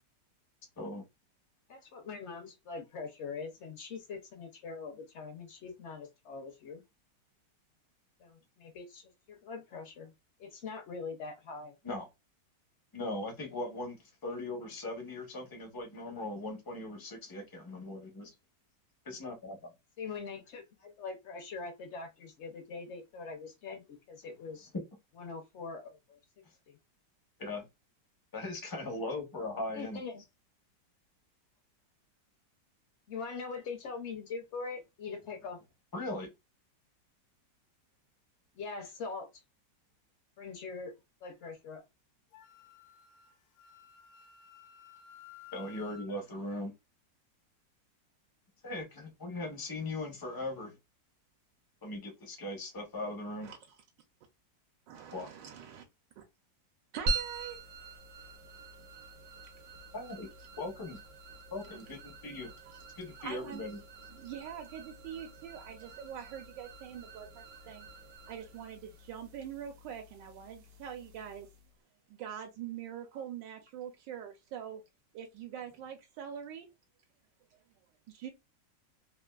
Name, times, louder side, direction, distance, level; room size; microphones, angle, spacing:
voice 1, 1.7-6.8 8.2-10.1 10.4-11.7 20.0-24.7 25.1-26.2 26.7-26.8 29.7-30.2 33.1-35.6 38.6-39.3 40.4-40.9 41.2-41.8, left 4 dB, 65° left, 0.7 m, -42 dB
voice 2, 12.9-14.0 14.2-18.3 19.0-19.7 27.4-27.6 28.3-30.0 35.9-36.3 45.5-46.7 48.6-50.7 51.8-53.5 55.1-55.3 59.9-60.3 60.6-61.0 61.5-62.5 63.0-63.8, left 2 dB, 35° left, 0.3 m, -39 dB
Wind instrument woodwind instrument, 42.3-46.1, left 9 dB, 85° left, 1.4 m, -55 dB
voice 3, 54.9-55.8 56.2-56.3 56.9-57.6 62.6-62.8 63.2-63.6 64.1-67.9 68.3-71.5 72.1-74.8 75.1-76.7 78.1-78.3, right 9 dB, 80° right, 1.3 m, -44 dB
sound 1, 57.1-71.7, right 3 dB, 65° right, 1.1 m, -43 dB
3.4 x 2.5 x 2.3 m
omnidirectional pair, 2.0 m